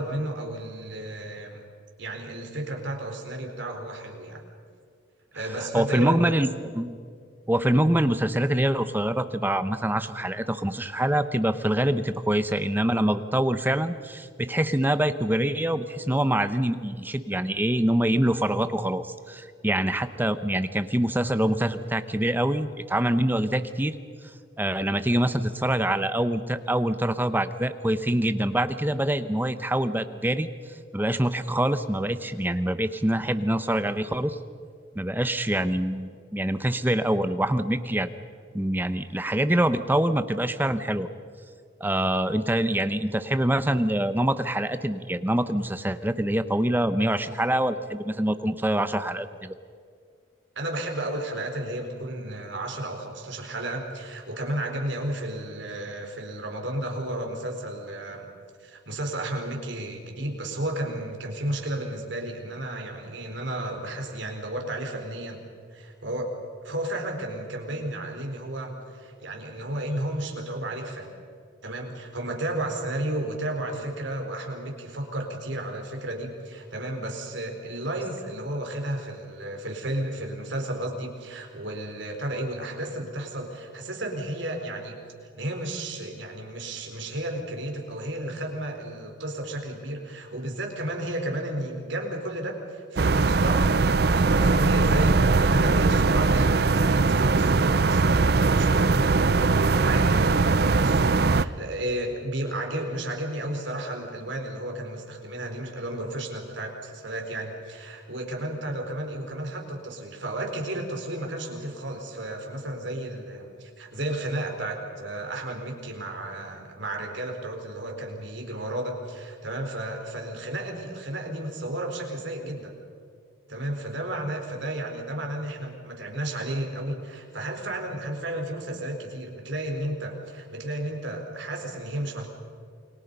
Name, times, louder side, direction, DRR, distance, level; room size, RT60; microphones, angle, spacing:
voice 1, 0.0-1.6 2.0-4.4 5.3-6.1 50.6-58.3 58.6-65.4 65.7-66.3 66.6-71.1 71.6-85.0 85.3-122.7 123.5-132.3, right 1 dB, 75° right, 3 dB, 4.2 m, -33 dB
voice 2, 5.7-7.0 7.5-24.0 24.6-30.5 30.9-34.4 34.9-38.1 38.5-41.1 41.8-49.5, right 1 dB, 10° right, 11 dB, 0.8 m, -25 dB
sound 1, 93.0-101.4, right 3 dB, 55° right, 0.6 m, -21 dB
29.0 x 22.5 x 5.4 m, 2.2 s
head